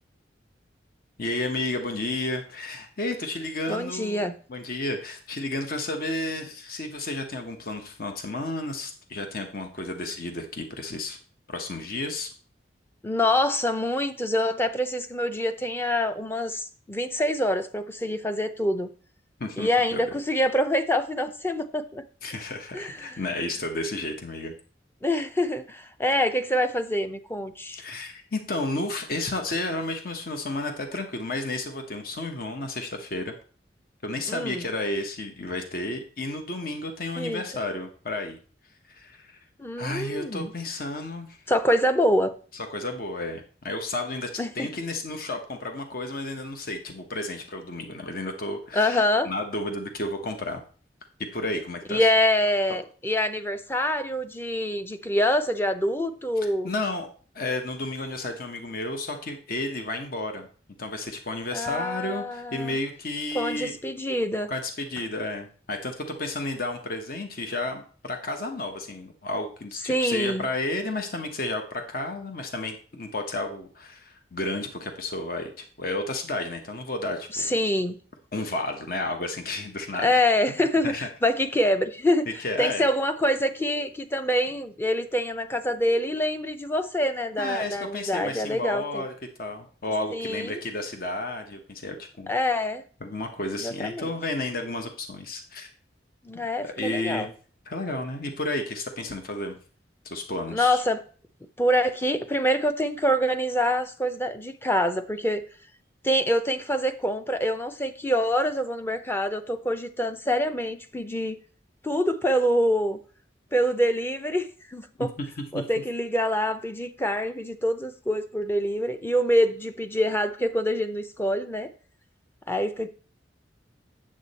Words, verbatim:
E aí, amiga, bom dia. Ei, tô te Bom ligando. dia. Bom dia. Te ligando pra saber se você já tem algum plano pro final de semana, se já tem alguma coisa decidida aqui para esses próximos dias. Nossa, muitos. Eu até preciso que meu dia tenha umas vinte e seis horas para eu conseguir fazer tudo. E ainda Eu- conseguir aproveitar o final de semana. Não é isso, tô desse jeito, amiga. É, o que que você vai fazer? Me conte. Então, no, esse, geralmente meus finais de semana é até tranquilo, mas nesse eu vou ter um São João na sexta-feira. Eu nem sabia que Hum, era esse e vai ter. E no domingo eu tenho um eita. aniversário pra ir. Ai, eu tô Hum, pensando. só coisa boa. Só coisa boa, é. Aí o sábado ainda tenho que ir nesse, no shopping comprar alguma coisa, mas ainda não sei. Tipo, presente para o domingo, né? Mas ainda tô Aham. na dúvida do que eu vou comprar. E por aí, como é que tá? E é, e é aniversário de, de criança, de adulto? Não, é no domingo é aniversário de um amigo meu, só que ele vai embora. Então vai ser tipo um aniversário e Ah, meio com a que com a despedida. despedida, é. Aí tanto que eu tô pensando em dar um presente já pra casa nova, assim, algo que tipo seja Sim. pra ele, mas também que seja algo pra casa, mas também não pode ser algo grande porque a pessoa vai, tipo, é outra cidade, né? Então eu não vou dar tipo Sim. um vaso, né? Algo assim que do nada. É, vai que quebre. E que Tem que ser é, alguma coisa que, que também ele tenha na casa dele e lembre de você, né? é, Da, é isso que da eu pensei, mais amizade. É legal ter. simbólico e tal. Ou algo que lembre Sim, aqui da cidade. Eu pensei, é, tipo, é, alguma coisa assim. Aí tô vendo exatamente. ainda algumas opções. É, fica E legal. tá legal, né? E por aí, o que você tá pensando em fazer? Seus planos? Nossa, por aqui, primeiro que eu tenho que organizar as coisas da- de casa, porque tem, eu tenho que fazer compra. Eu não sei que horas eu vou no mercado. Eu tô cogitando seriamente pedir tudo pelo, pelo delivery. Vou, vou ter que ligar lá, pedir carne, pedir todas as coisas por delivery. E o medo de pedir errado, porque quando a gente não escolhe, né? Aí fica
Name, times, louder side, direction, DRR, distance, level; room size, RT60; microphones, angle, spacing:
voice 1, 1.2-11.2 11.5-12.3 19.4-20.0 22.2-24.5 27.7-33.4 34.0-38.4 38.9-39.4 39.8-41.4 42.5-50.6 51.2-52.1 56.6-57.1 57.3-60.5 60.8-63.7 64.5-77.5 78.3-80.2 80.8-81.1 82.4-82.9 87.4-89.1 89.4-92.3 93.0-95.7 96.3-97.3 97.7-99.6 100.0-100.8 115.0-115.3 115.5-115.6, left 2 dB, 55° left, 5 dB, 1.0 m, -32 dB
voice 2, 3.7-4.3 13.0-18.9 19.6-22.0 22.7-23.2 25.0-27.8 34.3-34.7 37.2-37.4 39.6-40.5 41.5-42.3 44.4-44.7 48.7-49.3 51.9-56.7 61.5-62.8 63.3-64.5 69.9-70.5 77.3-78.0 80.0-82.2 82.6-89.0 90.1-90.6 92.3-92.8 93.6-94.1 96.2-97.3 100.5-101.0 101.6-105.4 106.0-111.4 111.8-113.0 113.5-115.1 115.5-121.7 122.5-122.9, equal, 15° left, 9 dB, 0.6 m, -25 dB
8.6 x 7.5 x 4.1 m, 0.41 s
head